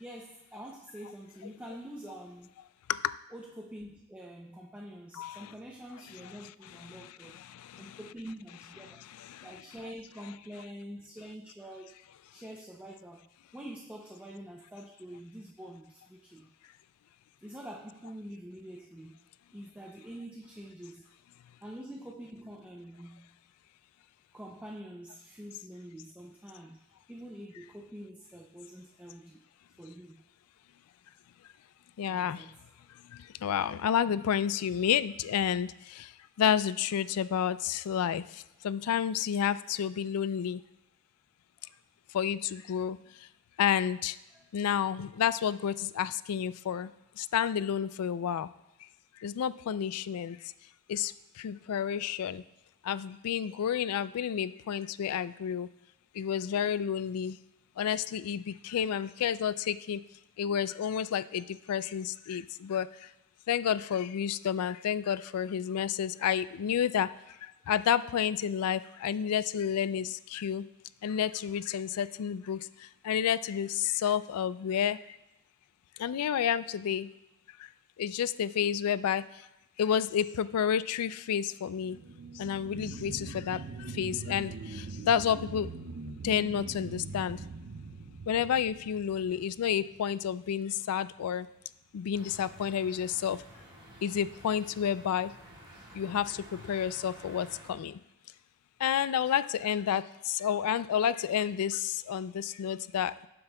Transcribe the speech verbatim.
Yes, I want to say something. You can lose um old coping um, companions. Some connections were not built on love, but on coping and together, like sharing complaints, sharing chores, shared survival. When you stop surviving and start growing, this bond is weakened. It's not that people leave immediately; it's that the energy changes, and losing coping co- um, companions feels lonely sometimes, even if the coping itself wasn't healthy for you. Yeah. That's it. Wow. I like the points you made, and that's the truth about life. Sometimes you have to be lonely for you to grow. And now that's what growth is asking you for. Stand alone for a while. It's not punishment, it's preparation. I've been growing, I've been in a point where I grew. It was very lonely. Honestly, it became, I'm sure it's not taking, it was almost like a depressing state. But thank God for wisdom and thank God for his message. I knew that at that point in life, I needed to learn a skill. I needed to read some certain books. I needed to be self aware. And here I am today. It's just a phase whereby it was a preparatory phase for me, and I'm really grateful for that phase. And that's what people tend not to understand. Whenever you feel lonely, it's not a point of being sad or being disappointed with yourself. It's a point whereby you have to prepare yourself for what's coming. And I would like to end that, or and I would like to end this on this note that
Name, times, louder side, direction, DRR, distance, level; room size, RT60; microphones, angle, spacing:
voice 1, 0.0-2.5 3.3-7.4 7.8-9.0 9.4-11.9 12.3-16.5 17.4-19.2 19.5-21.1 21.6-23.3 24.3-26.8 27.1-29.4 29.8-30.2 32.1-32.6 44.3-44.5, right 1 dB, 5° right, 0 dB, 0.5 m, -46 dB
voice 2, 5.1-5.5 6.2-6.3 6.9-8.0 8.8-9.5 32.0-32.4 33.4-36.1 36.4-38.2 38.6-40.6 42.1-43.0 43.6-44.2 44.5-46.9 47.2-48.5 49.2-50.4 50.9-51.1 51.4-52.4 52.8-55.7 56.2-57.4 57.8-60.0 60.4-62.9 63.5-67.1 67.7-70.7 71.0-72.7 73.0-75.0 76.0-77.1 78.0-79.2 79.8-82.0 82.4-85.7 86.2-87.4 88.3-91.5 91.9-93.4 94.0-95.3 95.9-98.0 98.8-103.1, left 8 dB, 80° left, 16 dB, 0.3 m, -30 dB
sound 1, 81.8-90.7 91.2-91.3, right 3 dB, 55° right, 0.5 m, -43 dB
sound 2, 92.1-97.7, equal, 20° right, 3.2 m, -52 dB
17.0 x 7.8 x 2.2 m, 0.91 s
head